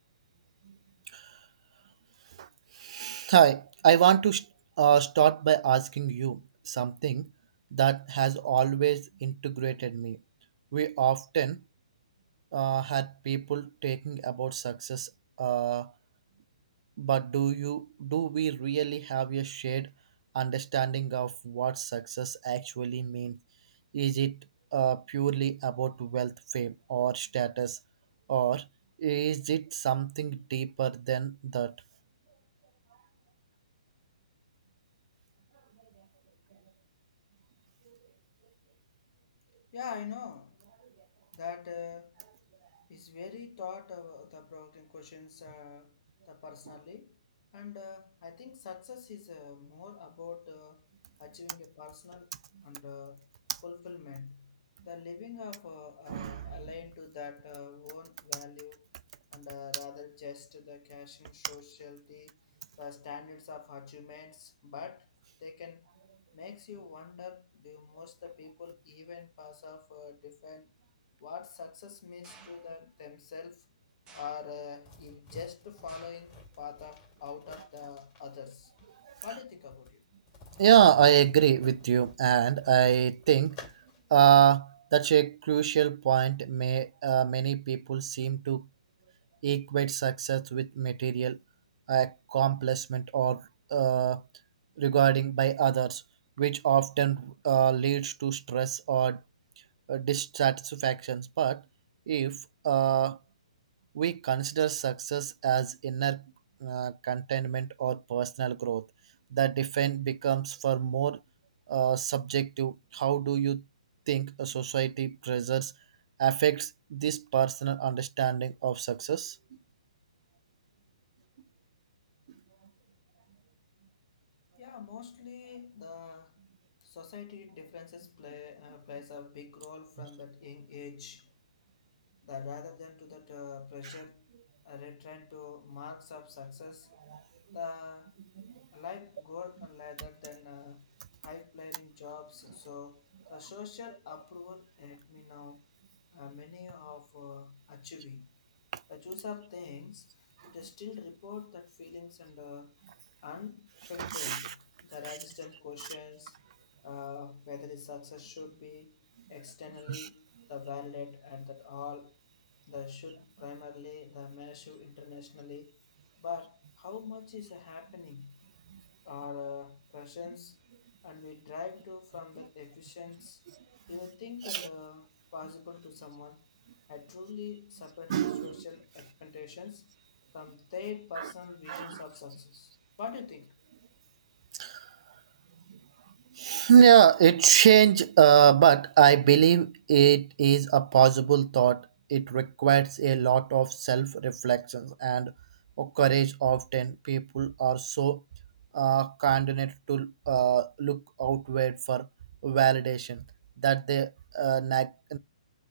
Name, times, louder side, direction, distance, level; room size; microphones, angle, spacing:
voice 1, 2.8-4.4 4.8-6.4 6.7-7.3 7.7-10.2 10.7-11.6 12.5-15.1 15.4-15.9 17.0-19.9 20.3-23.4 23.9-24.4 24.7-27.8 28.3-28.6 29.0-31.7 56.1-56.4 80.6-83.6 84.1-88.7 89.4-91.4 91.9-94.2 94.8-96.0 96.4-99.2 99.9-101.6 102.1-102.4 102.6-103.2 103.9-106.2 106.6-108.8 109.3-111.2 111.7-113.6 114.1-115.7 116.2-119.3 154.0-154.5 159.9-160.1 168.7-168.8 174.4-174.7 178.1-178.5 181.2-181.3 181.7-182.0 184.6-184.9 185.7-185.8 186.4-195.3 195.8-198.2 198.7-202.1 202.4-203.2 203.6-205.2, right 10 dB, 55° right, 0.3 m, -25 dB
voice 2, 39.7-40.6 41.3-42.2 42.9-45.9 46.3-47.2 47.5-50.8 51.2-52.4 52.6-53.3 53.6-54.6 54.8-58.9 59.3-62.4 62.8-65.1 65.4-65.8 66.3-70.7 71.2-73.6 74.1-78.7 79.2-80.0 124.6-126.3 126.8-131.3 132.2-134.3 134.6-136.9 137.5-138.1 138.7-140.9 141.2-145.6 146.1-148.3 148.9-150.1 150.4-152.8 153.2-156.3 156.8-159.0 159.3-162.2 162.7-165.8 166.2-168.4 169.0-170.6 171.0-173.4 173.9-176.4 176.9-179.9 180.3-182.7 183.0-183.5, left 6 dB, 50° left, 1.1 m, -44 dB
sound 1, 72.2-72.9 74.1-74.8 75.9-76.4 76.8-77.2 78.1-78.2, right 5 dB, 20° right, 1.1 m, -56 dB
sound 2, 74.8-84.2, left 3 dB, 25° left, 2.2 m, -52 dB
3.8 x 3.1 x 4.1 m
figure-of-eight pair, 130°, 4 cm